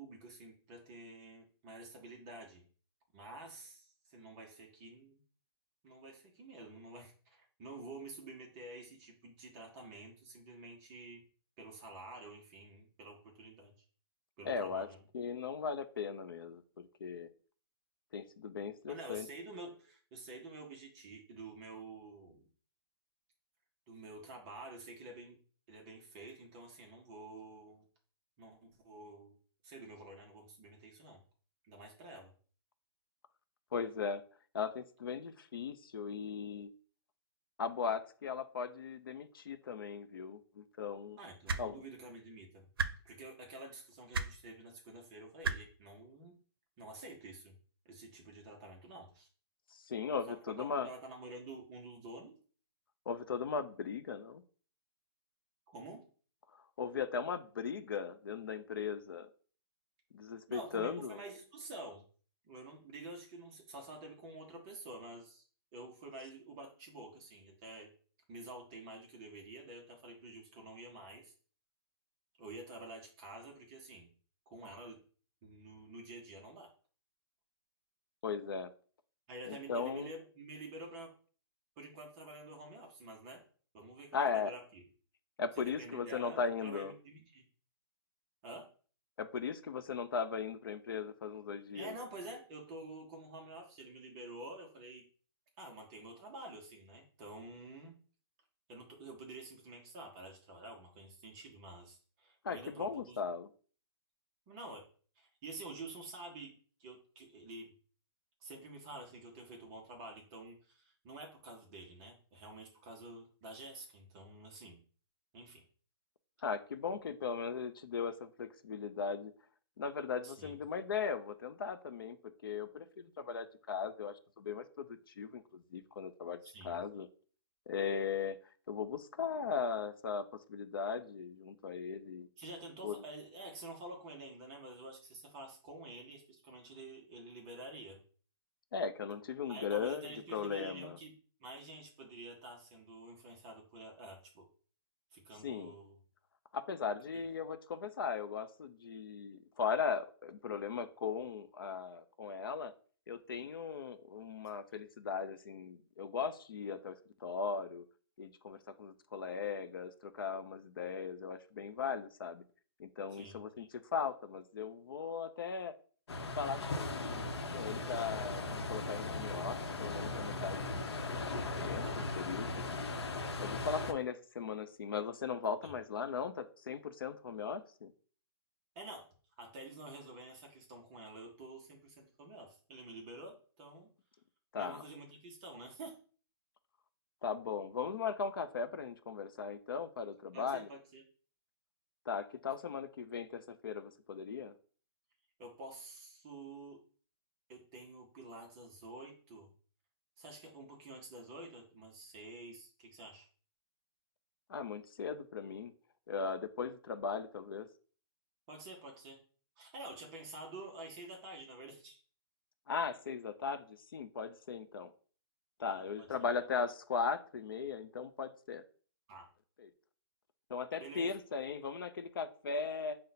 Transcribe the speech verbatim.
público, assim, para ter mais estabilidade. Mas, se não vai ser aqui, não vai ser aqui mesmo. Não, vai, não vou me submeter a esse tipo de tratamento simplesmente pelo salário, ou enfim, pela oportunidade. Pelo É, eu acho trabalho. que não vale a pena mesmo, porque tem sido bem Não, não, eu estressante. sei do meu, eu sei do meu objetivo, do meu, do meu trabalho, eu sei que ele é bem, ele é bem feito, então assim, eu não vou, não vou, sei do meu valor, né? Não vou me submeter a isso não. Ainda mais pra ela. Pois é, ela tem sido bem difícil e há boatos que ela pode demitir também, viu? Então, Ah, então eu tal- duvido que ela me demita. Porque eu- aquela discussão que a gente teve na segunda-feira, eu falei, gente, não, não aceito isso. Esse tipo de tratamento, não. sim, houve Só toda porque uma, ela tá namorando um dos donos. houve toda uma briga, não? Como? Houve até uma briga dentro da empresa, Não, comigo foi desrespeitando. mais discussão. Eu não, briga, eu acho que não sei, só se ela teve com outra pessoa, mas eu fui mais o bate-boca, assim. Até me exaltei mais do que eu deveria, daí eu até falei pro Gilson que eu não ia mais. Eu ia trabalhar de casa, porque assim, com ela no, no dia a dia não dá. Pois é. Aí ele até me, ele me, Então, li- me liberou pra, por enquanto, trabalhando no home office, mas né? Vamos ver ah, quanto vai durar é. aqui. É Se por isso que depender você não dela, tá ela vai me indo. demitir. Hã? É por isso que você não tava indo pra empresa faz uns dois É, dias. não, pois é, eu tô como home office, ele me liberou, eu falei, ah, eu mantenho meu trabalho, assim, né? Então, eu, não tô- eu poderia simplesmente, sei lá, parar de trabalhar, alguma coisa nesse sentido, mas eu Ah, que ainda tô um bom, pouco. Gustavo. Não, é- e assim, o Gilson sabe que, eu, que ele sempre me fala, assim, que eu tenho feito um bom trabalho, então não é por causa dele, né? É realmente por causa da Jéssica, então, assim, enfim, Ah, que bom que pelo menos ele te deu essa flexibilidade. Na verdade, você me sim. deu uma ideia, eu vou tentar também, porque eu prefiro trabalhar de casa, eu acho que eu sou bem mais produtivo, inclusive, quando eu trabalho de Sim. casa. É, eu vou buscar essa possibilidade junto a ele. Você já tentou. fa- Vou- É, é que você não falou com ele ainda, né? Mas eu acho que se você falasse com ele, especificamente, ele, ele liberaria. É, que eu não tive um Aí talvez até grande eles liberariam problema. que mais gente poderia estar sendo influenciado por. Ah, tipo, Sim, ficando. apesar de, eu vou te confessar, eu gosto de, fora o problema com a, com ela, eu tenho uma felicidade, assim, eu gosto de ir até o escritório e de conversar com os outros colegas, trocar umas ideias, eu acho bem válido, sabe? Então isso eu Sim. vou sentir falta, mas eu vou até falar com, com ele para me colocar em home office, pelo menos na metade do tempo, do período. Eu vou falar com ele essa semana sim, mas você não volta mais lá, não? Tá cem por cento home office? É, não. Até eles não resolverem essa questão com ela, eu tô cem por cento home office. Ele me liberou, então não vou Tá, fazer muita questão, né? tá bom. Vamos marcar um café pra gente conversar então, para o Pode ser, trabalho? pode ser. Tá, que tal semana que vem, terça-feira, você poderia? Eu posso. Eu tenho Pilates às oito. Você acha que é um pouquinho antes das oito? Umas seis? O que que você acha? Ah, muito cedo pra mim. Ah, depois do trabalho, talvez. Pode ser, pode ser. É, não, eu tinha pensado às seis da tarde, na verdade. Ah, seis da tarde? Sim, pode ser então. Tá, Tá, eu pode ser trabalho então. até às quatro e meia, então pode ser. Tá, Perfeito. Então até beleza. terça, hein? Vamos naquele café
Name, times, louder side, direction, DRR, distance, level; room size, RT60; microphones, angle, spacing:
voice 1, 0.0-2.6 3.1-5.2 5.8-11.2 11.6-13.7 14.4-15.0 18.9-22.5 23.9-25.4 25.7-27.8 28.4-29.4 29.6-31.2 31.7-32.3 41.2-42.7 43.0-46.3 46.8-47.5 47.9-49.3 50.3-52.3 55.7-56.0 60.5-62.0 62.4-65.4 65.7-67.9 68.3-71.3 72.4-74.1 74.5-75.0 75.4-76.7 79.3-81.1 81.8-83.4 83.7-84.8 85.6-87.5 88.4-88.7 91.7-95.0 95.6-97.9 98.7-103.2 104.5-104.9 105.2-107.7 108.4-114.8 115.3-115.6 120.2-120.6 126.4-126.8 132.4-138.0 139.5-144.5 145.1-146.0 163.1-163.4 171.8-172.2 172.5-172.8 175.6-175.7 178.8-179.1 179.4-183.9 184.5-186.0 190.3-191.0 195.4-196.8 197.5-199.5 200.2-203.3 208.5-209.2 209.6-212.0 215.7-216.1 219.1-219.3 220.8-221.1, right 2 dB, 15° right, 1 dB, 0.5 m, -49 dB
voice 2, 14.4-14.9 15.1-17.3 18.1-19.3 33.7-34.2 34.5-36.7 37.6-41.2 41.6-41.8 49.7-50.9 53.1-54.4 56.8-59.3 60.1-61.2 78.2-78.7 79.5-80.1 84.1-84.5 85.4-86.9 89.2-92.0 102.4-103.5 116.4-119.3 119.8-122.2 122.4-127.1 127.7-128.4 128.7-132.3 132.8-133.0 138.7-141.0 145.4-145.7 146.5-152.7 153.1-157.0 157.2-157.9 158.2-162.4 162.8-165.7 166.4-171.2 171.5-172.7 173.4-177.9 184.5-184.8 187.2-190.7 192.1-194.5 204.5-205.7 206.1-207.7 212.7-214.9 215.6-218.6 219.6-219.7 220.5-223.0, left 6 dB, 60° left, 11 dB, 0.4 m, -38 dB
sound 1, 41.5-41.6 42.8-42.9 44.1-44.3 45.4-45.6 46.8-46.9, right 4 dB, 60° right, 0.6 m, -32 dB
sound 2, 166.1-173.9, left 2 dB, 85° left, 0.7 m, -38 dB
5.4 x 2.1 x 3.9 m, 0.41 s
hypercardioid pair, 175°, 13 cm